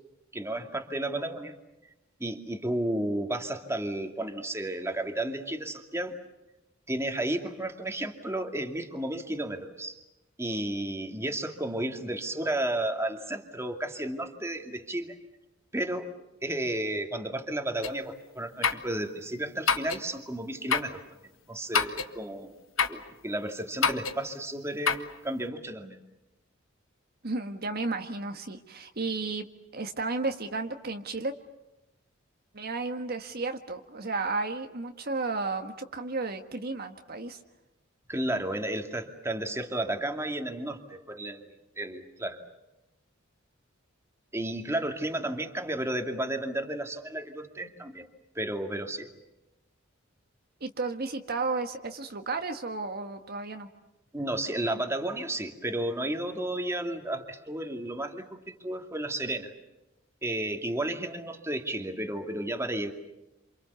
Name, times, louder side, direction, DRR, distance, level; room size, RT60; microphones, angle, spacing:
voice 1, 0.3-1.6 2.2-6.2 6.9-10.0 10.4-15.2 15.7-16.1 16.4-22.5 22.9-26.0 38.1-41.5 41.8-42.4 44.3-48.1 48.3-49.1 54.1-59.5 60.2-62.9, right 1 dB, 15° right, 5 dB, 2.5 m, -33 dB
sound 1, 17.8-18.0 18.6-18.9 19.7-20.1 20.7-21.0 21.7-22.1 22.8-23.0 23.8-24.2 24.9-25.1, left 6 dB, 75° left, 1.6 m, -27 dB
voice 2, 27.2-29.4 29.7-31.3 32.5-37.4 50.6-53.7, right 3 dB, 50° right, 5 dB, 1.6 m, -33 dB
28.5 x 28.0 x 7.0 m, 0.97 s
head